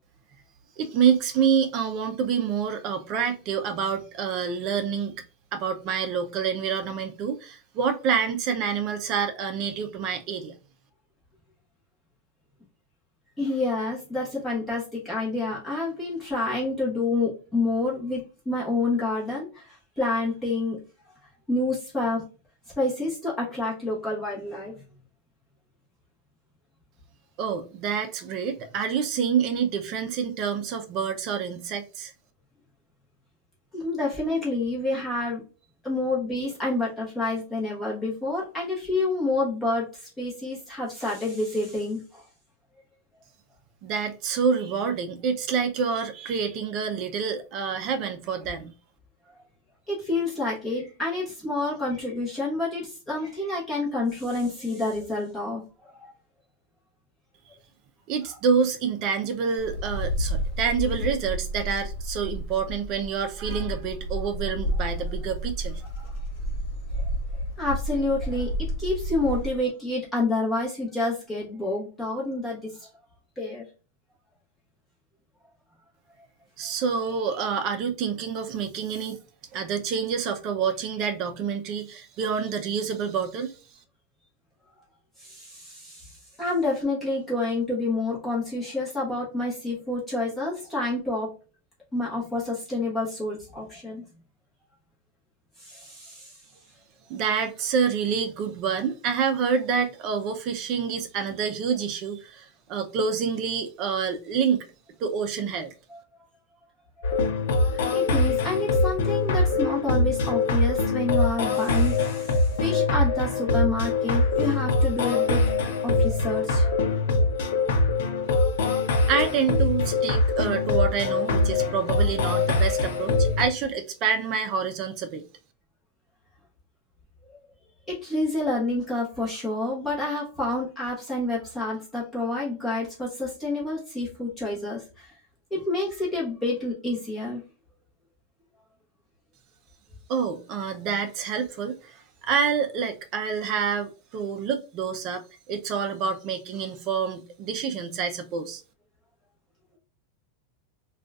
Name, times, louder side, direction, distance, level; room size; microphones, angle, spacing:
voice 1, 0.8-5.2 5.5-10.5 27.4-32.1 43.8-48.7 58.1-65.8 76.6-79.2 79.5-83.5 97.1-104.7 105.0-105.7 119.1-125.2 140.1-148.6, right 6 dB, 35° right, 0.5 m, -27 dB
voice 2, 13.4-20.8 21.5-22.2 22.8-24.8 33.7-35.4 35.8-42.2 49.3-49.4 49.9-56.1 66.9-67.1 67.6-72.9 73.4-73.7 85.2-91.3 91.9-94.0 95.6-96.4 105.9-106.0 107.0-107.2 107.7-115.4 115.8-116.8 127.9-135.1 135.5-137.4, left 2 dB, 10° left, 1.1 m, -28 dB
Wind, 59.6-69.6, equal, 50° left, 1.2 m, -31 dB
sound 1, 107.0-123.5, left 3 dB, 80° left, 0.7 m, -23 dB
3.8 x 2.4 x 2.3 m
supercardioid pair, 160°, 0 cm